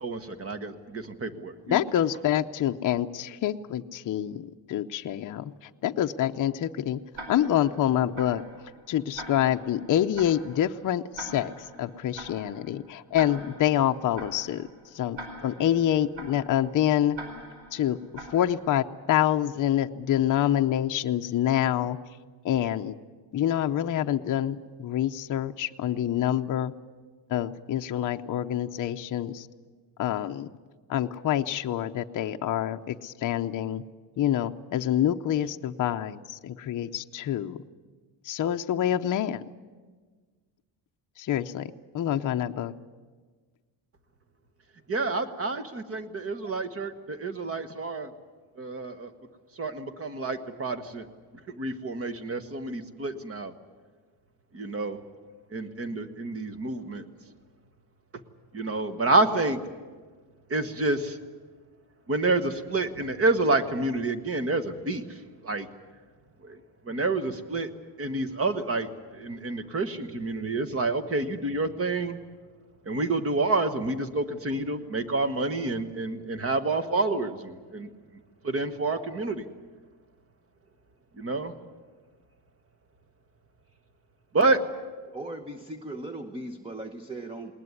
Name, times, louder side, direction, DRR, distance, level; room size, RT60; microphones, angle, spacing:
voice 1, 0.0-1.8 44.9-48.1 48.6-49.1 49.6-51.1 51.5-53.5 54.5-55.0 55.5-57.0 58.5-59.6 60.5-61.2 62.1-65.7 66.4-66.6 66.9-67.7 68.0-72.2 72.9-77.9 78.4-79.4 81.2-81.5 84.3-84.6, right 2 dB, 30° right, 10 dB, 1.3 m, -28 dB
voice 2, 1.7-5.5 5.8-7.0 7.3-8.4 8.9-11.5 11.8-14.7 14.9-17.2 17.7-22.0 22.4-23.0 23.3-26.7 27.3-29.5 30.0-30.5 30.9-33.8 34.2-37.6 38.3-39.4 41.2-42.7, left 11 dB, 40° left, 6 dB, 0.7 m, -26 dB
Tick-tock, 7.1-19.0, right 2 dB, 75° right, 5.1 m, -45 dB
voice 3, 85.0-87.5, right 1 dB, 10° right, 6 dB, 0.9 m, -38 dB
20.5 x 19.5 x 9.7 m, 1.4 s
cardioid pair, 155°, 47 cm